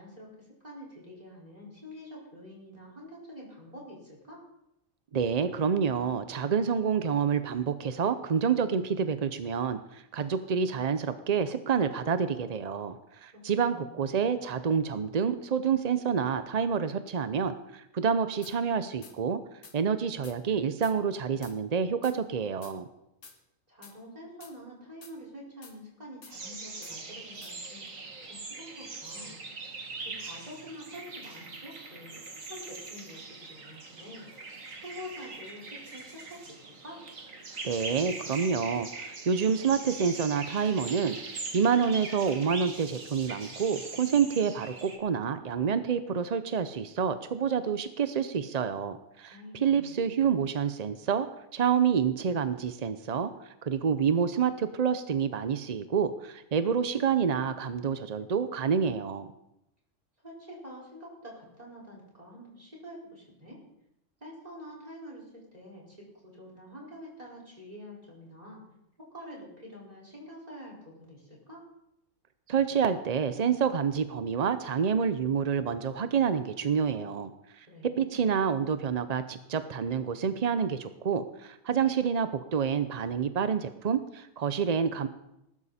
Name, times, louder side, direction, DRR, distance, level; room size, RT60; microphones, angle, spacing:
voice 1, 0.0-4.4 13.3-14.1 23.7-27.8 28.3-29.4 30.0-34.5 34.8-37.0 49.2-49.9 60.2-63.6 64.2-68.6 69.1-71.6 77.7-78.2, equal, 25° right, -3 dB, 5.2 m, -47 dB
voice 2, 5.1-19.4 19.7-22.9 37.6-41.2 41.5-51.3 51.5-59.3 72.5-77.7 78.0-85.1, right 6 dB, 50° right, 11 dB, 0.5 m, -28 dB
sound 1, 18.4-18.6 19.0-19.2 19.6-19.8 20.2-20.4 20.8-21.0 21.4-21.6 22.0-22.2 22.6-22.8 23.2-23.4 23.8-24.0 24.4-24.5 25.0-25.1 25.6-25.8 26.2-26.4 26.8-27.0 27.4-27.5, left 5 dB, 55° left, 1.7 m, -50 dB
sound 2, 26.3-45.0, right 3 dB, 65° right, 2.3 m, -42 dB
19.5 x 12.0 x 4.2 m, 0.84 s
omnidirectional pair, 1.5 m